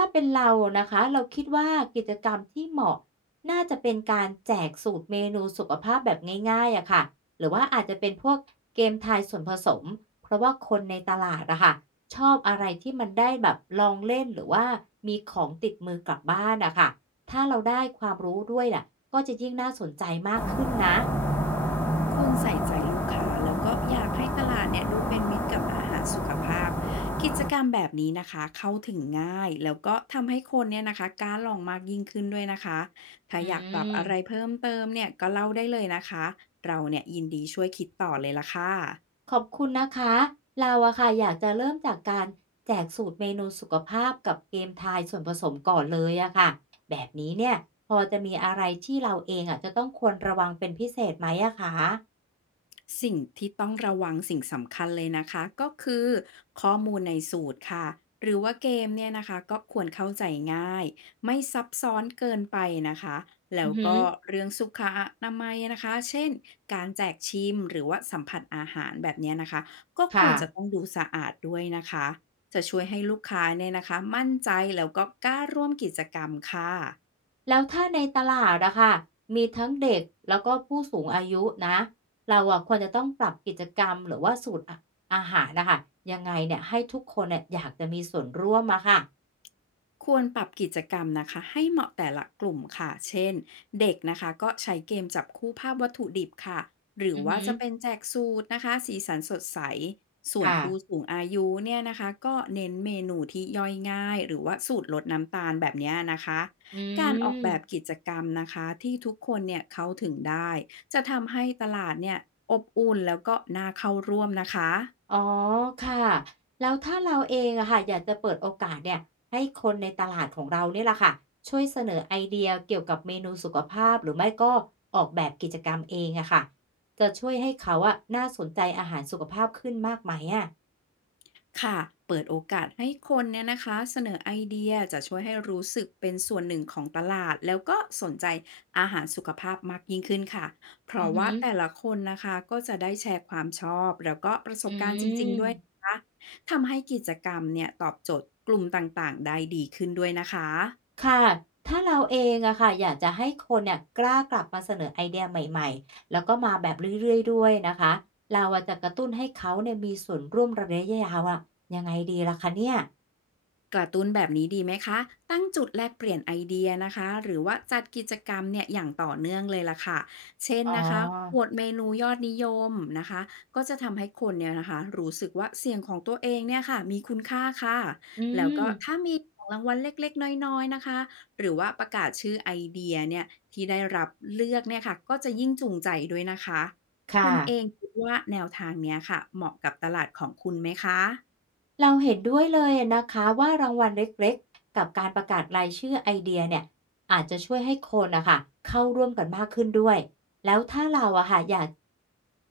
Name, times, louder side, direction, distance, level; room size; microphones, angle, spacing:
voice 1, 0.0-3.0 3.4-7.0 7.4-8.4 8.8-10.0 10.3-11.7 12.1-14.8 15.0-16.9 17.3-18.8 19.1-21.1 33.4-34.1 39.3-40.3 40.6-42.3 42.7-46.5 46.9-47.6 47.9-52.0 63.6-64.1 70.1-70.4 77.5-79.0 79.3-80.0 80.3-81.9 82.3-83.3 83.8-84.6 85.1-85.8 86.1-89.0 97.2-97.6 100.4-100.7 106.7-107.6 115.1-116.2 116.6-119.0 119.3-121.1 121.5-124.6 124.9-126.4 127.0-130.5 141.0-141.4 144.7-145.6 151.0-151.4 151.6-158.0 158.3-158.6 159.0-161.4 161.7-162.8 170.7-171.3 178.2-178.8 187.1-187.5 191.8-194.3 194.7-196.6 197.1-198.4 198.6-200.0 200.4-201.7, right 2 dB, 25° right, 1.1 m, -25 dB
sound 1, 20.4-27.5, equal, 10° left, 0.7 m, -28 dB
voice 2, 22.2-36.3 36.6-39.0 52.9-57.9 58.2-63.2 63.5-72.2 72.5-76.9 90.0-96.7 97.0-99.9 100.2-112.2 112.5-114.9 131.5-145.5 145.8-150.7 163.7-183.3 183.5-186.7 187.2-187.7 187.9-191.2, left 7 dB, 75° left, 0.4 m, -29 dB
6.3 x 2.2 x 3.3 m
head